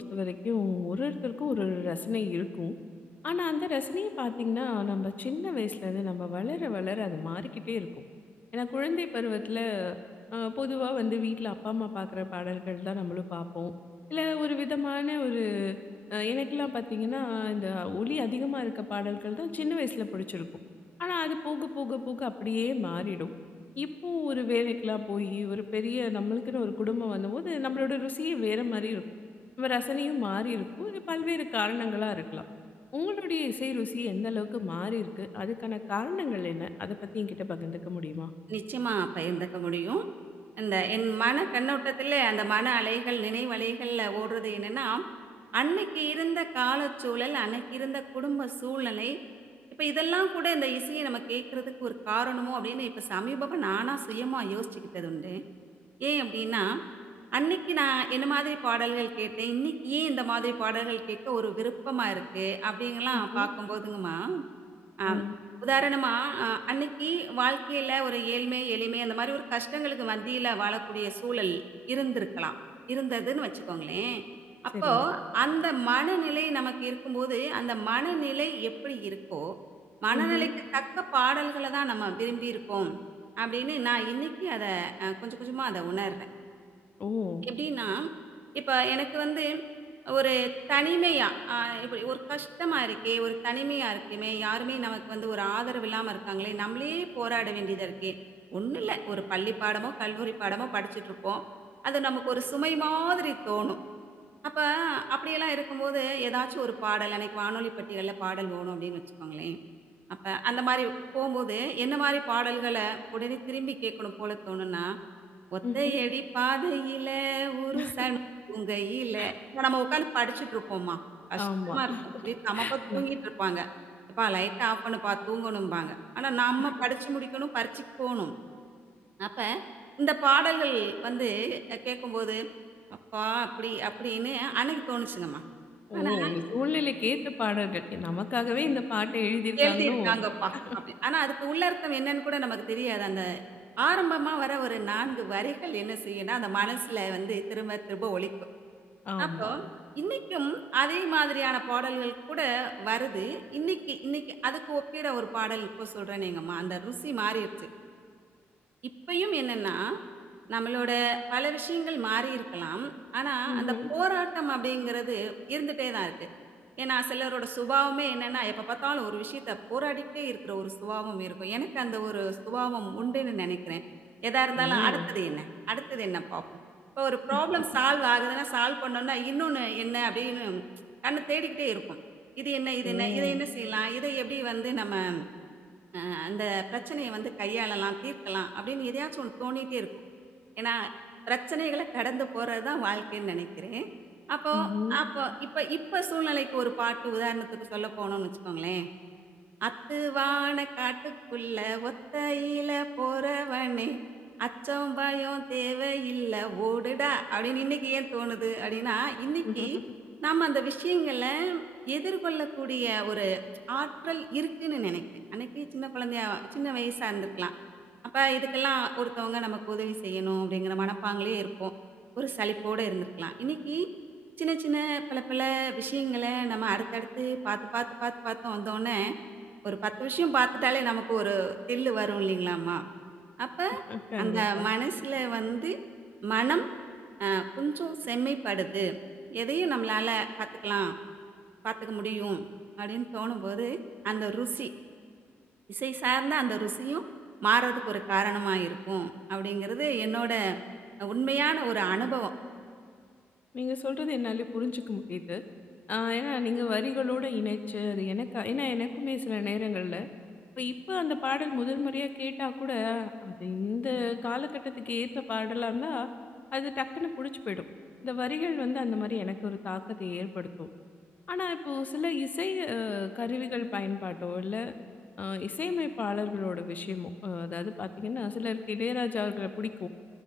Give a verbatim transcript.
பொறுத்தவரைக்கும் ஒரு ஒருத்தருக்கும் ஒரு ஒரு ரசனை இருக்கும். ஆனா, அந்த ரசனைய பார்த்தீங்கன்னா, நம்ம சின்ன வயசுலேருந்து நம்ம வளர வளர அது மாறிக்கிட்டே இருக்கும். ஏன்னா, குழந்தை பருவத்தில அ பொதுவா வந்து வீட்ல அப்பா, அம்மா பார்க்குற பாடல்கள் தான் நம்மளும் பார்ப்போம். இல்ல ஒரு விதமான ஒரு அ எனக்கெல்லாம் பார்த்தீங்கன்னா, இந்த ஒலி அதிகமா இருக்க பாடல்கள் தான் சின்ன வயசுல பிடிச்சிருக்கும். ஆனா, அது போக போக போக அப்படியே மாறிடும். இப்போ ஒரு வேலைக்கெல்லாம் போயி, ஒரு பெரிய நம்மளுக்குன்னு ஒரு குடும்பம் வந்தபோது, நம்மளோட ருசியே வேற மாரி இருக்கும். நம்ம ரசனையும் மாறி இருக்கும். இது பல்வேறு காரணங்களா இருக்கலாம். உங்களுடைய இசை ருசி எந்த அளவுக்கு மாறியிருக்கு? அதுக்கான காரணங்கள் என்ன? அத பத்தி என்கிட்ட பகிர்ந்துக்க முடியுமா? நிச்சயமா பகிர்ந்துக்க முடியும். இந்த என் மன கண்ணோட்டத்தில அந்த மன அலைகள், நினைவலைகள்ல ஓடுறது என்னன்னா, அன்னைக்கு இருந்த காலச்சூழல், அன்னைக்கு இருந்த குடும்ப சூழ்நிலை, இப்ப இதெல்லாம் கூட இந்த இசைய நம்ம கேட்கறதுக்கு ஒரு காரணமோ அப்படின்னு இப்ப சமீபமா நானா சுயமா யோசிச்சுக்கிட்டது உண்டு. ஏன் அப்படின்னா, அன்னைக்கு நான் என்ன மாதிரி பாடல்கள் கேட்டேன், இன்னைக்கு ஏன் இந்த மாதிரி பாடல்கள் கேட்க ஒரு விருப்பமா இருக்கு அப்படிங்கலாம் ம்ஹ்ம். பார்க்கும்போதுங்கம்மா, அ ம். உதாரணமா அ அன்னைக்கு வாழ்க்கையில ஒரு ஏழ்மை, எளிமை அந்த மாரி ஒரு கஷ்டங்களுக்கு மத்தியில வாழக்கூடிய சூழல் இருந்திருக்கலாம். இருந்ததுன்னு வச்சுக்கோங்களேன். அப்போ சரி. அந்த மனநிலை நமக்கு இருக்கும்போது, அந்த மனநிலை எப்படி இருக்கோ, ம்ஹ்ம். மனநிலைக்கு தக்க பாடல்கள தான் நம்ம விரும்பி இருப்போம் அப்படின்னு நான் இன்னைக்கு அத அ கொஞ்சம் கொஞ்சமா அத உணர்றேன். ஓ! எப்படின்னா, இப்ப எனக்கு வந்து ஒரு தனிமையா அ இப்படி ஒரு கஷ்டமா இருக்கே, ஒரு தனிமையா இருக்குமே, யாருமே நமக்கு வந்து ஒரு ஆதரவு இல்லாம இருக்காங்களே, நம்மளே போராட வேண்டியதா இருக்கே. ஒண்ணும் இல்ல, ஒரு பள்ளி பாடமோ, கல்லூரி பாடமோ படிச்சுட்ருப்போம். அது நமக்கு ஒரு சுமை மாதிரி தோணும். அப்ப அப்படியெல்லாம் இருக்கும்போது, ஏதாச்சும் ஒரு பாடல் அன்னைக்கு வானொலி பெட்டிகள்ல பாடல் ஓடும் அப்படின்னு வச்சுக்கோங்களேன். அப்ப அந்த மாரி போம்போது, என்ன மாரி பாடல்கள உடனே திரும்பி கேட்கணும் போல தோணும்னா, ம்ஹ்ம். "ஒத்தையடி பாதையில ஒரு சனம் தூங்கையில" இப்ப நம்ம உட்காந்து படிச்சுட்டு இருப்போம்மா. ஆமா. கஷ்டமா இருக்கும். வீட்ல அம்மா, அப்பா தூங்கிட்டு இருப்பாங்க. "எப்பா லைட்ட ஆஃப் பண்ணுப்பா தூங்கணும்பாங்க." ஆனா நம்ம படிச்சு முடிக்கணும், பரீட்சைக்கு போணும். அப்ப இந்த பாடல்கள் வந்து அ கேட்கும்போது, அப்பா! அப்படி அப்படின்னு அன்னைக்கு தோணுச்சுங்கம்மா. ஓ! ஆனா உங்க சூழ்நிலைக்கு ஏத்த பாடல்கள். நமக்காகவே இந்த பாட்ட எழுதியிருக்காங்களோ! எழுதியிருக்காங்கப்பா அப்படி. ஆனா அதுக்கு உள்ளர்த்தம் என்னன்னு கூட நமக்கு தெரியாது. அந்த ஆரம்பமா வர ஒரு நான்கு வரிகள் என்ன செய்யும்னா, அந்த மனசுல வந்து திரும்ப திரும்ப ஒலிக்கும். அப்போ ஆமா. இன்னைக்கும் அதே மாதிரியான பாடல்கள் கூட வருது. இன்னைக்கு இன்னைக்கு அதுக்கு ஒப்பிட ஒரு பாடல் இப்போ சொல்றேனேங்கம்மா. அந்த ருசி மாறிருச்சு. இப்பயும் என்னன்னா, நம்மளோட பல விஷயங்கள் மாறியிருக்கலாம். ஆனா, அந்த ம்ஹ்ம். போராட்டம் அப்படிங்கிறது இருந்துட்டே தான் இருக்கு. ஏன்னா, சிலரோட சுபாவமே என்னன்னா, எப்ப பார்த்தாலும் ஒரு விஷயத்த போராடிக்கிட்டே இருக்கிற ஒரு சுபாவம் இருக்கும். எனக்கு அந்த ஒரு சுபாவம் உண்டுன்னு நெனைக்கிறேன். எதா இருந்தாலும் ஓ! அடுத்தது என்ன? அடுத்தது என்ன பார்ப்போம். இப்போ ஒரு ப்ராப்ளம் சால்வ் ஆகுதுன்னா, சால்வ் பண்ணோம்னா, இன்னொன்னு என்ன அப்படின்னு கண்ணு தேடிக்கிட்டே இருக்கும். இது என்ன? இது என்ன? இத ஓ! என்ன செய்யலாம்? இதை எப்படி வந்து நம்ம அ அந்த பிரச்சனைய வந்து கையாளலாம், தீர்க்கலாம் அப்படின்னு எதையாச்சும் ஒண்ணு தோணிட்டே இருக்கும். ஏன்னா, பிரச்சனைகள கடந்து போறது தான் வாழ்க்கைன்னு நெனைக்கிறேன். அப்போ ம்ஹ்ம். அப்போ இப்ப இப்ப சூழ்நிலைக்கு ஒரு பாட்டு உதாரணத்துக்கு சொல்ல போனோம்னு வச்சுக்கோங்களேன். "அத்துவான காட்டுக்குள்ள ஒத்தையில போறவனே, அச்சம் பயம் தேவையில்ல ஓடுடா" அப்படின்னு இன்னைக்கு ஏன் தோணுது அப்படின்னா, இன்னைக்கு நம்ம அந்த விஷயங்கள எதிர்கொள்ளக்கூடிய ஒரு ஆற்றல் இருக்குன்னு நெனைக்கிறேன். அன்னைக்கு சின்ன குழந்தையா சின்ன வயசா இருந்திருக்கலாம். அப்ப இதுக்கெல்லாம் ஒருத்தவங்க நமக்கு உதவி செய்யணும் அப்படிங்கிற மனப்பாங்கிலே இருப்போம். ஒரு சலிப்போட இருந்திருக்கலாம். இன்னைக்கு சின்ன சின்ன பல பல விஷயங்கள நம்ம அடுத்தடுத்து பார்த்து பார்த்து பார்த்து பார்த்து வந்தோனே, ஒரு பத்து விஷயம் பார்த்துட்டாலே நமக்கு ஒரு தில்லு வரும் இல்லைங்களாம்மா? அப்ப அந்த கண்டிப்பா. மனசுல வந்து மனம் அ கொஞ்சம் செம்மைப்படுது. எதையும் நம்மளால கத்துக்கலாம், பார்த்துக்க முடியும் அப்படின்னு தோணும்போது, அந்த ருசி இசை சார்ந்த அந்த ருசியும் மாறதுக்கு ஒரு காரணமா இருக்கும். அப்படிங்கிறது என்னோட உண்மையான ஒரு அனுபவம். நீங்க சொல்றது என்னால புரிஞ்சுக்க முடியுது. ஆ ஏன்னா நீங்க வரிகளோட இணைச்சு அது எனக்கு ஏன்னா எனக்குமே சில நேரங்கள்ல இப்ப இப்ப அந்த பாடல் முதல் முறையா கேட்டா கூட, அது இந்த காலகட்டத்துக்கு ஏத்த பாடலா இருந்தா, அது டக்குன்னு புடிச்சு போயிடும். இந்த வரிகள் வந்து அந்த மாரி எனக்கு ஒரு தாக்கத்தை ஏற்படுத்தும். ஆனா இப்போ சில இசை அ கருவிகள் பயன்பாட்டோ, இல்ல அ இசையமைப்பாளர்களோட விஷயமோ, அ அதாவது பார்த்தீங்கன்னா, சிலருக்கு இளையராஜா அவர்கள பிடிக்கும்.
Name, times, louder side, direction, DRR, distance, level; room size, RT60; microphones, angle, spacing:
voice 1, 0.0-2.7 3.2-7.9 8.5-9.9 10.3-13.7 14.1-15.8 16.1-20.5 21.0-23.3 23.8-29.0 29.6-32.4 32.9-38.3 63.1-63.5 65.1-65.3 74.7-75.0 80.1-80.5 87.0-87.4 115.6-116.0 117.7-117.9 119.2-119.3 121.4-122.0 122.5-123.0 135.9-140.1 140.7-140.8 149.1-149.6 163.5-163.9 174.6-175.1 177.3-177.6 182.8-183.4 194.5-195.0 209.4-209.7 233.9-234.7 253.5-255.4 255.9-260.1 260.6-266.1 266.5-267.6 268.0-270.7 271.3-274.7 275.2-279.9, left 5 dB, 35° left, 11 dB, 0.4 m, -32 dB
voice 2, 38.5-40.1 40.6-45.1 45.5-49.2 49.8-55.4 56.0-56.8 57.3-64.4 65.0-65.3 65.6-71.6 71.9-72.5 72.9-74.2 74.6-79.6 80.0-83.0 83.4-86.3 87.4-88.1 88.5-89.6 90.1-98.2 98.5-101.4 101.8-103.8 104.4-109.6 110.1-115.0 115.5-118.2 118.5-121.0 121.3-121.9 122.2-123.7 124.2-128.3 129.2-129.6 130.0-132.5 133.1-135.4 135.9-136.3 139.6-143.4 143.8-148.3 149.2-149.7 150.0-157.5 159.1-160.0 160.5-166.3 166.8-173.8 174.2-176.4 177.0-180.6 181.0-182.0 182.4-185.3 185.9-189.9 190.6-190.9 191.3-193.9 194.3-198.9 199.6-204.0 204.4-209.8 210.2-213.4 213.7-215.0 215.3-217.5 218.1-221.7 222.2-223.9 224.4-229.2 229.6-232.9 233.4-233.8 234.2-235.8 236.2-236.7 237.2-239.0 239.3-241.0 241.6-242.5 242.8-244.7 245.7-247.0 247.4-250.6 251.0-252.3, right 6 dB, 45° right, 12 dB, 0.4 m, -30 dB
12.0 x 11.0 x 3.8 m, 2.1 s
wide cardioid pair, 160°, 5 cm